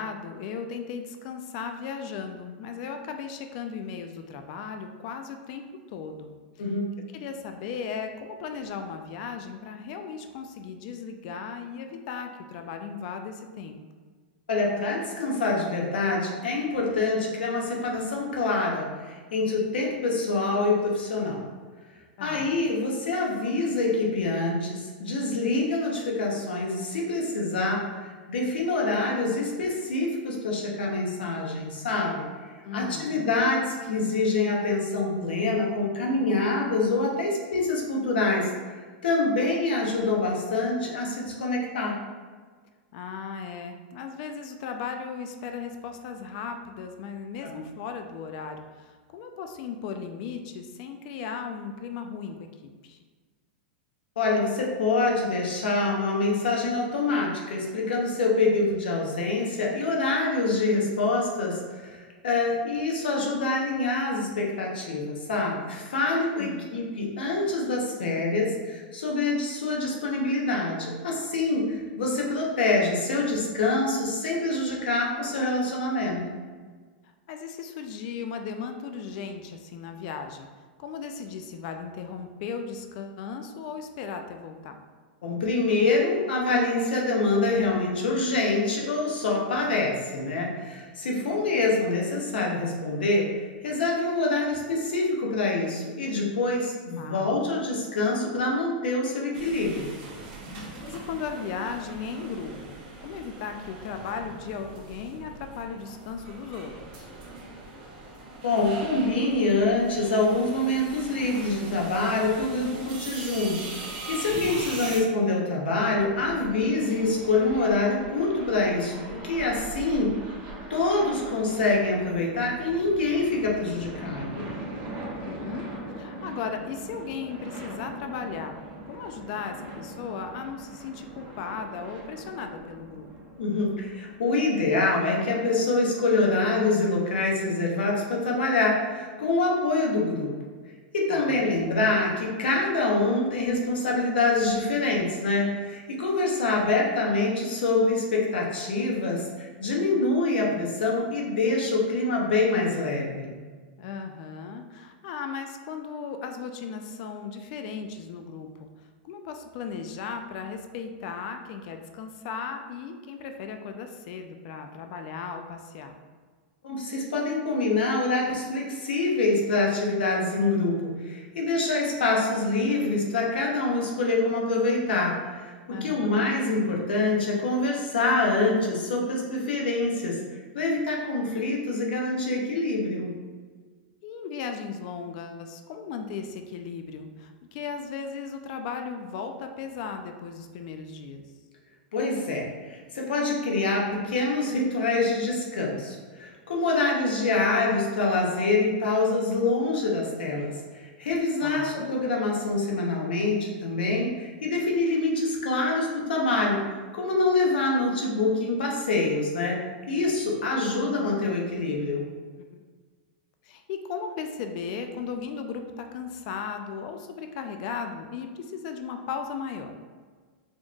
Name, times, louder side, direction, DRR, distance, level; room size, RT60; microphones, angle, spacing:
voice 1, 0.0-6.7 7.1-13.8 22.2-22.6 32.6-33.4 42.9-53.0 66.4-66.9 77.3-80.5 80.8-84.8 91.1-91.4 97.0-97.5 100.8-102.8 103.0-107.1 114.5-114.9 125.2-125.7 126.0-128.6 128.9-133.1 141.1-141.5 153.8-166.0 175.7-176.2 184.0-191.2 201.4-201.9 212.5-212.6 213.4-219.7, left 6 dB, 55° left, 6 dB, 0.4 m, -36 dB
voice 2, 6.6-6.9 14.5-21.4 22.2-27.8 28.3-32.2 32.7-42.0 47.4-47.6 54.2-76.4 85.2-99.9 108.4-113.6 114.1-120.2 120.7-124.5 133.4-140.3 140.9-153.4 166.6-180.2 180.5-183.1 191.9-209.6 209.9-212.0, left 3 dB, 90° left, -1 dB, 0.8 m, -25 dB
sound 1, 99.3-115.0, right 2 dB, 55° right, 1.0 m, -41 dB
Vulcan Fly Over (Last Ever Flight), 115.9-134.2, right 1 dB, 35° right, 1.0 m, -41 dB
4.3 x 2.9 x 2.3 m, 1.5 s
hypercardioid pair, 125°, 5 cm